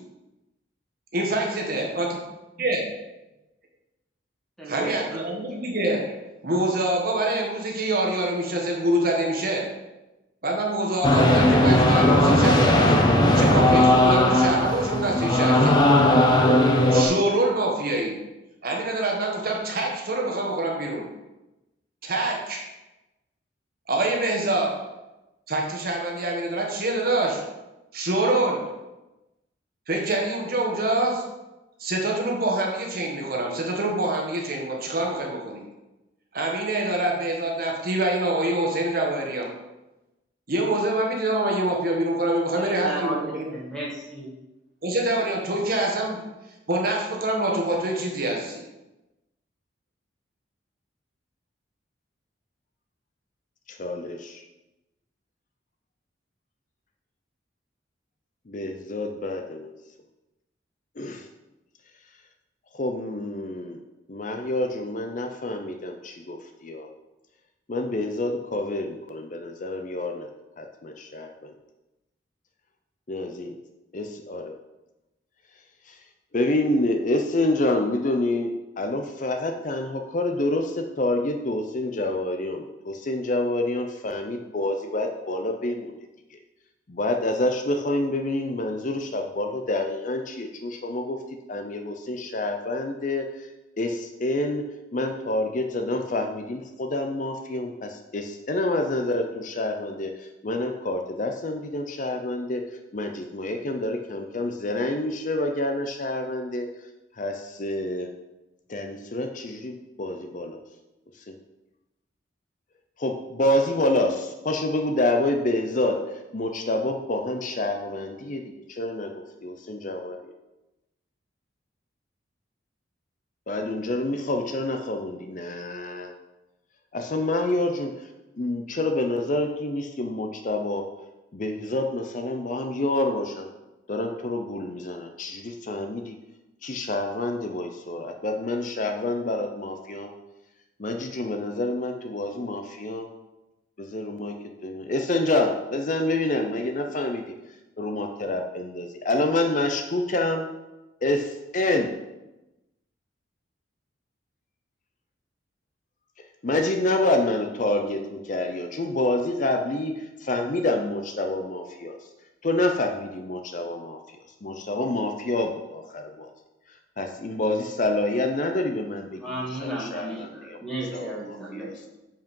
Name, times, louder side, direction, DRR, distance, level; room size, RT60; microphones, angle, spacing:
voice 1, 1.1-2.2 2.6-3.0 4.7-6.1 6.4-9.7 10.4-13.1 13.3-15.8 16.9-18.2 18.6-21.1 22.0-22.7 23.9-25.0 25.5-27.5 27.9-28.7 29.9-31.3 31.8-35.6 36.3-39.4 40.5-43.5 44.8-46.2 46.7-48.6, right 1 dB, 50° right, 0 dB, 1.5 m, -25 dB
voice 2, 4.6-5.2 42.5-44.3 169.2-171.7, right 1 dB, 5° left, -6 dB, 2.3 m, -34 dB
sound 1, 11.0-17.1, left 1 dB, 25° left, 0.9 m, -18 dB
voice 3, 53.7-54.4 58.5-59.7 61.0-61.3 62.7-63.8 64.1-66.9 67.7-70.3 70.6-71.5 73.1-73.6 73.9-74.6 75.9-76.0 76.3-78.5 78.8-86.0 86.3-86.4 86.9-91.2 91.5-93.5 93.8-94.6 94.9-100.1 100.4-102.6 102.9-106.7 107.2-108.1 108.7-110.6 111.3-111.4 113.0-116.0 116.3-118.4 118.7-119.1 119.4-120.3 123.5-126.1 126.9-127.9 128.4-130.8 131.3-133.5 133.9-136.2 136.6-140.1 140.8-143.1 143.8-144.4 144.6-147.2 147.8-150.5 151.0-151.9 156.4-162.0 162.4-166.3 167.0-170.6 170.9-172.0, left 2 dB, 45° left, 5 dB, 0.6 m, -27 dB
7.4 x 5.2 x 5.4 m, 0.99 s
head